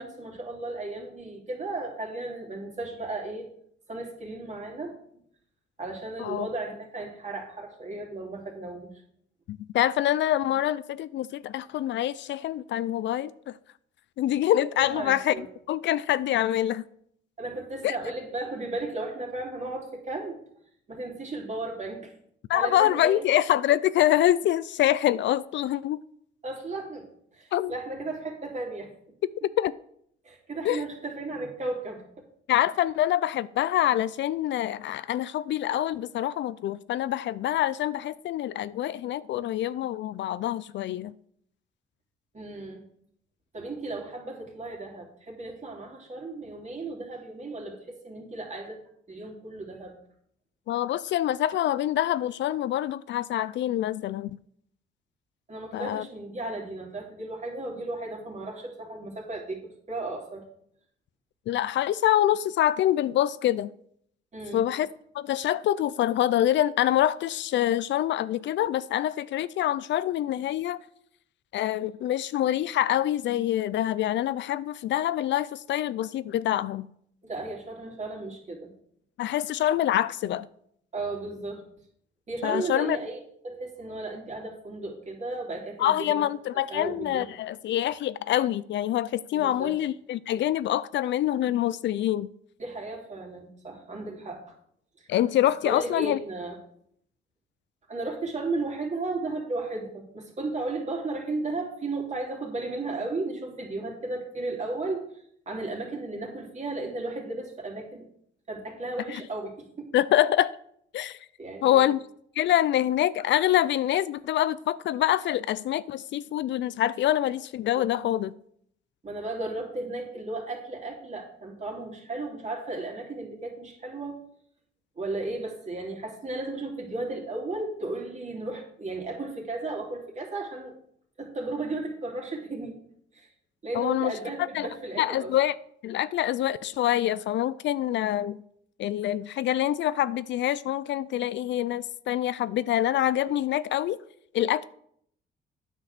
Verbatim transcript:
بس ما شاء الله الايام دي كده، خلينا ما ننساش بقى ايه سان سكرين معانا، علشان اه الوضع هناك هيتحرق حرفيا لو ما خدناهوش. انت عارفه ان انا المره اللي فاتت نسيت اخد معايا الشاحن بتاع الموبايل. دي كانت يا اغبى نهار حاجه اسود، ممكن حد يعملها. انا كنت لسه هقول لك بقى خدي بالك لو احنا فعلا هنقعد في كامب ما تنسيش الباور بانك، لا باور علشان بانك ايه ايه حضرتك، انا ناسيه الشاحن اصلا. اصلا. لا احنا كده في حتة تانية، كده احنا مختفين عن الكوكب. انت عارفه ان انا بحبها علشان انا حبي الاول بصراحه مطروح، فانا بحبها علشان بحس ان الاجواء هناك قريبه من بعضها شويه. امم طب انتي لو حابة تطلعي دهب تحبي نطلع معاها شرم يومين ودهب يومين، ولا بتحسي ان انتي لا عايزة اليوم كله دهب؟ ما هو بصي المسافه ما بين دهب وشرم برضو بتاع ساعتين مثلا. انا ما ف طلعتش من دي على دي، انا طلعت دي لوحدها ودي لوحدها، فما اعرفش بصراحة المسافة قد ايه، كنت فاكراها اقصر. لا حوالي ساعه ونص ساعتين بالباص كده. امم فبحس تشتت وفرهضه، غير ان انا ما روحتش شرم قبل كده، بس انا فكرتي عن شرم ان هي آم، مش مريحه قوي زي دهب. يعني انا بحب في دهب اللايف ستايل البسيط بتاعهم. لا هي شرم فعلا مش كده. بحس شرم العكس بقى. اه بالظبط، هي شرم فشرم زي اي حتة تحسي ان هو لا انت قاعدة في فندق كده وبعد كده اه هي تنزلي منط... مثلا تسهري مكان بالليل. آه، سياحي قوي، يعني هو تحسيه معمول بالظبط، لل- للاجانب اكتر منه للمصريين. دي حقيقة فعلا، صح عندك حق. انتي بس روحتي بقول لك اصلا ايه، هناك؟ احنا انا رحت شرم لوحدها ودهب لوحدها، بس كنت اقول لك بقى واحنا رايحين دهب في نقطه عايزه اخد بالي منها قوي، نشوف فيديوهات كده كتير الاول عن الاماكن اللي ناكل فيها، لان الواحد لبس في اماكن كان اكلها وحش قوي. هو يعني المشكلة ان هناك اغلب الناس بتبقى بتفكر بقى في الاسماك والسي فود والمش عارف ايه، وانا ماليش في الجو ده خالص. ما انا بقى جربت هناك اللي هو اكل اكل لا كان طعمه مش حلو، مش عارفه الاماكن اللي كانت مش حلوه ولا ايه، بس يعني حاسه ان انا لازم اشوف فيديوهات الاول تقول لي نروح يعني اكل في كذا واكل في كذا، عشان التجربه دي ما تتكررش تاني، لان هو اختي المشكلة قلبها ان بيتبات في الاكل الاكل اصلا. اذواق، الاكل اذواق شوية، فممكن آه، ال- الحاجة اللي انتي ما حبيتيهاش ممكن تلاقي هي ناس تانية حبتها. يعني انا عجبني هناك قوي الاكل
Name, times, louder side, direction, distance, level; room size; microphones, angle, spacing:
voice 1, 0.0-3.5 3.9-4.9 5.8-8.9 14.8-15.5 17.4-20.4 20.9-22.1 22.5-23.2 26.4-27.1 27.3-28.9 30.2-32.0 42.3-42.8 43.5-48.8 49.1-50.0 55.5-59.6 59.9-60.5 64.3-64.7 77.2-78.7 80.9-81.6 82.3-83.2 83.4-86.3 86.7-87.3 89.3-89.7 92.6-94.5 95.0-95.1 95.6-96.6 97.9-105.1 105.5-108.1 108.5-109.9 111.4-111.8 117.8-117.9 119.0-124.2 125.0-130.7 131.2-132.8 133.1-133.3 133.6-135.3, right 2 dB, 35° right, 2.9 m, -35 dB
voice 2, 9.5-13.6 14.2-15.3 15.7-16.8 17.8-17.9 22.5-26.0 27.5-27.7 29.4-29.7 30.6-30.8 32.5-41.1 50.7-54.4 55.7-56.1 61.5-63.7 64.5-64.9 65.1-70.8 71.5-76.9 79.2-80.5 82.4-83.0 85.8-92.3 95.1-96.2 109.1-109.2 109.9-110.5 110.9-111.2 111.6-112.0 112.4-118.3 133.7-134.1 134.5-134.7 135.0-135.5 135.8-138.4 138.8-144.0 144.3-144.6, left 12 dB, 65° left, 0.4 m, -25 dB
9.4 x 5.2 x 6.7 m
cardioid pair, 90°, 20 cm